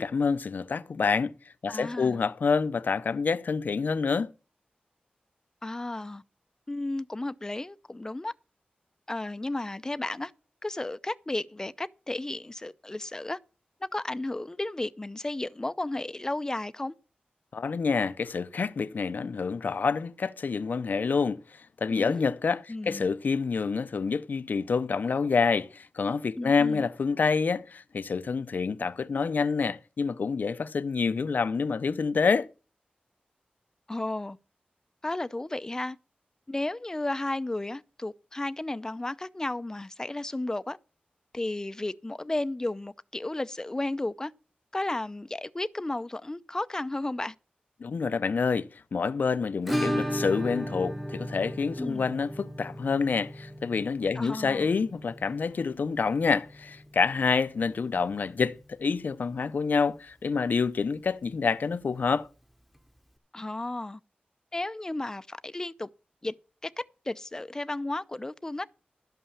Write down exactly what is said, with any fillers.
Cảm ơn sự hợp tác của bạn, và sẽ phù À. hợp hơn và tạo cảm giác thân thiện hơn nữa. À, ừm, cũng hợp lý, cũng đúng á. Ờ, nhưng mà theo bạn á, cái sự khác biệt về cách thể hiện sự lịch sự á, nó có ảnh hưởng đến việc mình xây dựng mối quan hệ lâu dài không? Có đó nha, cái sự khác biệt này nó ảnh hưởng rõ đến cái cách xây dựng quan hệ luôn. Tại vì ở Nhật á, cái Ừm, sự khiêm nhường á, thường giúp duy trì tôn trọng lâu dài. Còn ở Việt Nam hay ừm, là phương Tây á, thì sự thân thiện tạo kết nối nhanh nè, nhưng mà cũng dễ phát sinh nhiều hiểu lầm nếu mà thiếu tinh tế. ồ, khá là thú vị ha. Nếu như hai người á, thuộc hai cái nền văn hóa khác nhau mà xảy ra xung đột á, thì việc mỗi bên dùng một cái kiểu lịch sự quen thuộc á, có làm giải quyết cái mâu thuẫn khó khăn hơn không bạn? Đúng rồi đó bạn ơi, mỗi bên mà dùng cái kiểu lịch sự quen thuộc thì có thể khiến xung Ừm, quanh nó phức tạp hơn nè, tại vì nó dễ hiểu sai ờ, ý hoặc là cảm thấy chưa được tôn trọng nha. Cả hai thì nên chủ động là dịch ý theo văn hóa của nhau để mà điều chỉnh cái cách diễn đạt cho nó phù hợp. ờ. Nếu như mà phải liên tục dịch cái cách lịch sự theo văn hóa của đối phương á,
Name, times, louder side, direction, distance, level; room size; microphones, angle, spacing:
voice 1, 0.0-4.3 17.5-32.5 47.8-62.3, left 5 dB, 70° left, 0.5 m, -27 dB
voice 2, 1.7-2.2 5.6-6.2 6.7-8.3 9.1-10.3 10.6-13.4 13.8-16.9 21.9-22.2 22.7-23.1 26.4-26.8 33.9-34.4 35.0-36.0 36.5-40.8 41.3-44.3 44.7-47.3 51.8-52.1 54.1-54.7 63.3-64.0 64.5-65.9 66.2-66.3 66.6-66.7 67.1-68.7, left 2 dB, 20° left, 0.5 m, -33 dB
Acoustic guitar / Strum, 49.7-58.3 58.5-58.6 58.9-59.0 59.4-59.5 61.5-61.6 62.7-62.8, equal, ahead, 1.1 m, -36 dB
12.0 x 5.6 x 7.1 m
wide cardioid pair, 90°, 3 cm